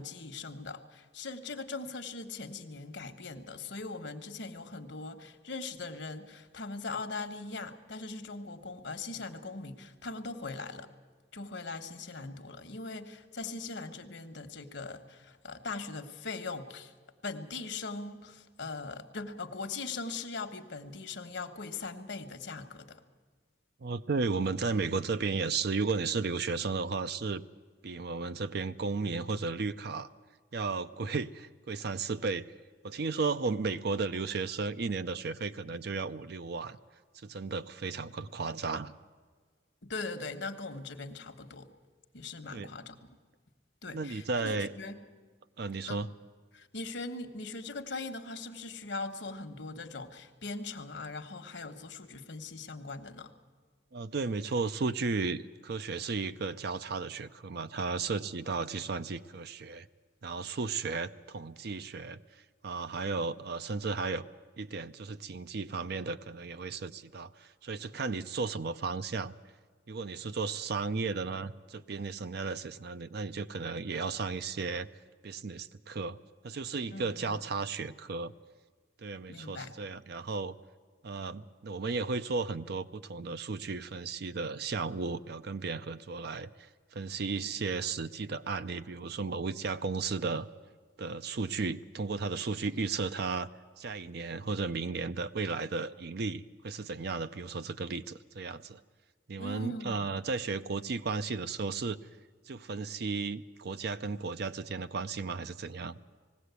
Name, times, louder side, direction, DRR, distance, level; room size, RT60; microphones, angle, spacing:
voice 1, 0.0-10.9 11.3-16.9 17.2-23.0 39.8-41.7 42.1-43.2 43.8-45.0 45.9-46.1 46.5-53.3 76.9-77.4 79.3-79.7 99.4-100.2, left 3 dB, 70° left, 8 dB, 1.2 m, -40 dB
voice 2, 23.8-27.4 27.8-30.1 30.5-32.5 32.8-36.8 37.2-38.9 42.5-42.7 43.9-44.7 45.6-46.1 53.9-59.9 60.2-62.2 62.6-64.2 64.6-69.3 69.9-74.9 75.2-76.2 76.4-78.3 79.0-80.5 81.0-86.5 86.9-90.5 91.0-93.5 93.8-98.8 99.3-102.0 102.5-106.0, right 4 dB, 60° right, 12 dB, 0.5 m, -34 dB
19.5 x 16.0 x 8.2 m, 1.5 s
head